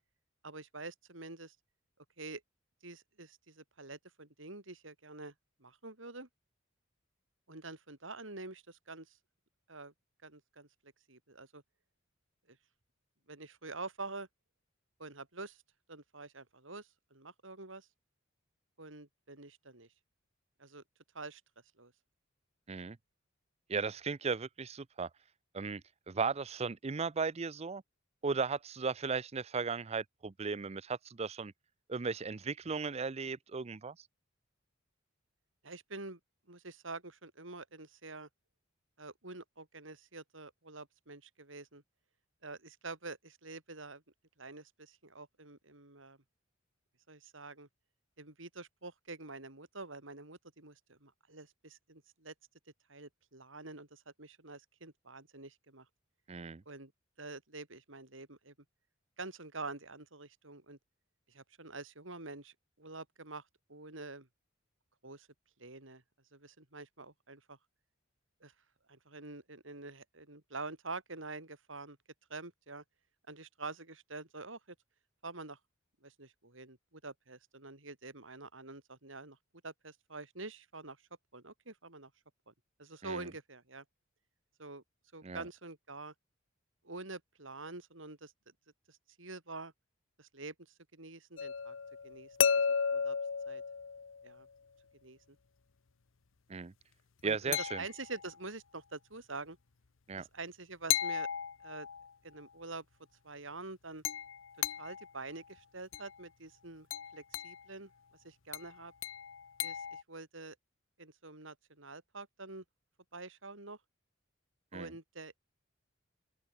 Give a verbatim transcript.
Aber ich weiß zumindest, okay, dies ist diese Palette von Dingen, die ich ja gerne machen würde. Und dann von da an nehme ich das ganz äh, ganz, ganz flexibel. Also, ich wenn ich früh aufwache und habe Lust, dann fahre ich einfach los und mache irgendwas und wenn nicht, dann nicht. Also, total stresslos. Mhm. Ja, das klingt ja wirklich super. Ähm, war das schon immer bei dir so oder hattest du da vielleicht in der Vergangenheit Probleme mit? Hattest du da schon irgendwelche Entwicklungen erlebt, irgendwas? Ja, ich bin, muss ich sagen, schon immer ein sehr, äh, unorganisierter Urlaubsmensch gewesen. Äh, ich glaube, ich lebe da 'n kleines bisschen auch im im, äh, wie soll ich sagen, im Widerspruch gegen meine Mutter, weil meine Mutter, die musste immer alles bis ins letzte Detail planen und das hat mich schon als Kind wahnsinnig gemacht. Mhm. Und da lebe ich mein Leben eben ganz und gar in die andere Richtung. Und ich habe schon als junger Mensch Urlaub gemacht ohne große Pläne. Also, wir sind manchmal auch einfach äh, einfach in in in in 'n blauen Tag hineingefahren, getrampt, ja, an die Straße gestellt, so: „Ach, jetzt fahren wir nach, weiß nicht wohin, Budapest.“ Und dann hielt eben einer an und sagt: „Ja, nach Budapest fahre ich nicht, ich fahre nach Sopron.“ „Okay, fahren wir nach Sopron.“ Also, so Mhm. ungefähr, ja. So so Ja. ganz und gar ohne Plan, sondern das d d das Ziel war, das Leben zu genießen, den Tag zu genießen, diese Urlaubszeit, ja, zu genießen. Mhm. Ja, Und und sehr das schön. Einzige, das muss ich noch dazu sagen, Ja. das Einzige, was mir, äh, in 'nem Urlaub vor zwei Jahren dann total die Beine gestellt hat mit diesem Flexiblen, was ich gerne habe, ist, ich wollte in so 'nem Nationalpark dann vorbeischauen noch Mhm. und der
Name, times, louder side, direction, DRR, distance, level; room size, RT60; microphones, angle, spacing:
voice 1, 0.4-1.6 2.2-2.4 2.8-5.3 5.6-6.3 7.5-9.2 9.7-9.9 10.2-11.6 12.5-12.6 13.3-14.3 15.0-15.6 15.9-17.9 18.8-19.9 20.6-20.8 21.1-21.4 21.8-21.9 35.6-36.2 36.5-38.3 39.0-41.8 42.4-44.0 44.4-46.2 47.1-47.7 48.2-52.3 52.9-55.9 56.7-56.9 57.2-58.5 59.2-60.8 61.3-63.4 63.7-64.3 65.0-65.3 65.6-66.0 66.3-67.6 68.4-68.5 68.9-72.0 72.3-72.8 73.3-74.6 75.2-75.6 76.0-79.4 79.6-81.0 81.3-82.1 82.5-82.6 82.8-83.8 84.6-84.8 85.1-86.1 86.8-88.3 88.9-89.7 90.2-90.5 90.9-91.8 92.0-92.6 92.9-93.2 93.5-93.6 94.2-94.5 95.0-95.4 97.2-99.6 100.2-101.3 101.6-101.9 102.2-102.8 103.2-104.0 104.8-106.9 107.1-107.9 108.2-108.9 109.6-110.6 111.0-112.6 113.1-113.8 114.7-115.4, right 3 dB, 75° right, 4.5 m, -47 dB
voice 2, 23.7-25.1 25.5-25.8 26.1-27.8 28.2-31.5 31.9-34.0 56.3-56.6 83.0-83.3 85.2-85.4 96.5-96.7 97.2-97.8 100.1-100.2 114.7-114.9, right 5 dB, 30° right, 0.5 m, -36 dB
sound 1, 91.4-94.4 97.5-98.3 100.9-102.1 104.0-105.1 105.9-106.2 106.9-107.6 108.5-110.0, left 7 dB, 80° left, 0.7 m, -35 dB
open air
head